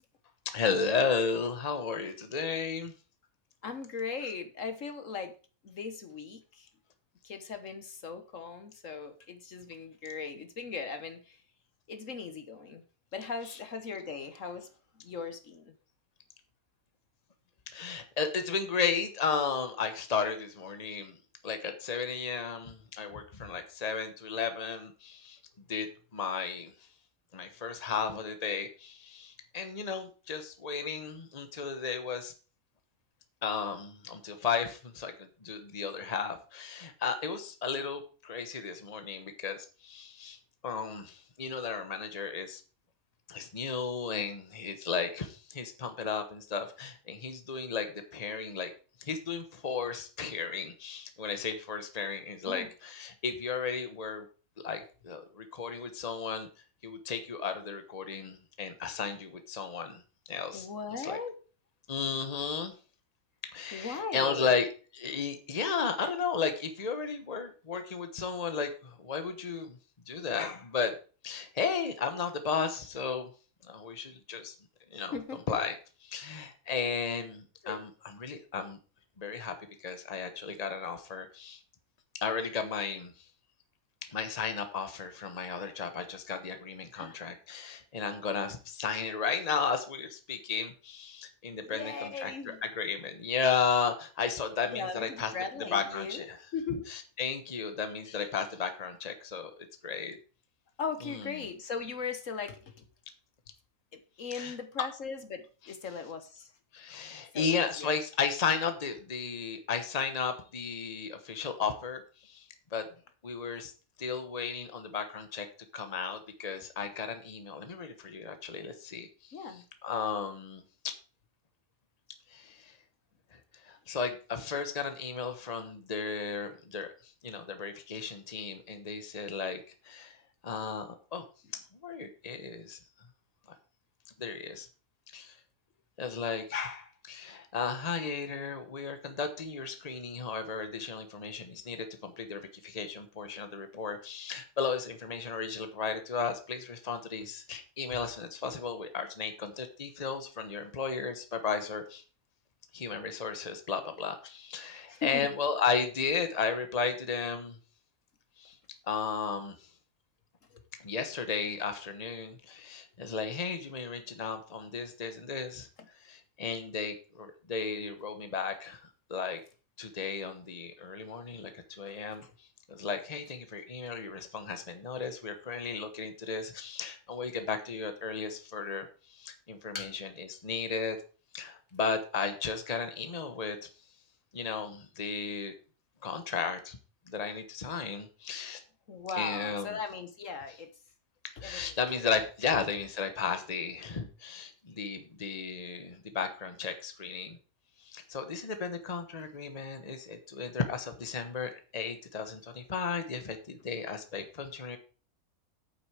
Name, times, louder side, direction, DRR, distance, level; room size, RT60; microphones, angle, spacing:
voice 1, 0.4-2.9 13.5-13.6 17.7-21.2 21.4-26.7 27.3-32.3 33.4-40.4 40.6-42.6 43.3-48.7 49.0-54.2 54.6-56.5 56.8-60.0 60.3-60.7 61.0-61.2 61.9-62.7 63.5-64.7 64.9-69.8 70.1-70.9 71.2-73.3 73.6-74.5 74.9-75.2 75.5-75.8 76.0-78.8 79.2-79.5 79.8-81.6 82.2-83.1 84.1-95.3 95.7-96.4 96.9-100.2 101.0-101.4 104.3-104.5 106.7-112.9 113.2-113.7 114.0-115.5 115.7-120.9 122.3-122.7 123.6-130.1 130.4-131.2 131.5-132.8 134.2-134.7 135.1-135.4 136.0-152.0 152.7-157.6 158.4-158.6 158.9-159.5 160.8-165.7 166.0-168.8 169.1-169.4 169.8-172.2 172.7-181.0 181.3-183.7 184.3-185.5 186.0-186.8 187.1-188.6 189.2-189.8 191.4-197.4 197.9-204.8, left 6 dB, 30° left, 8 dB, 1.2 m, -34 dB
voice 2, 3.6-5.3 5.6-6.7 7.2-11.4 11.9-12.8 13.1-14.7 15.0-15.7 52.4-52.7 60.5-61.3 63.7-64.5 75.0-75.6 77.6-77.8 86.9-87.2 91.6-92.6 94.7-96.3 96.5-96.9 100.8-102.8 103.9-106.5 107.3-107.9 119.3-119.6 154.9-155.3 171.9-172.3 179.7-179.9 188.9-190.7 191.4-191.7, left 5 dB, 60° left, 9 dB, 1.5 m, -39 dB
8.6 x 8.5 x 4.9 m, 0.37 s
omnidirectional pair, 1.5 m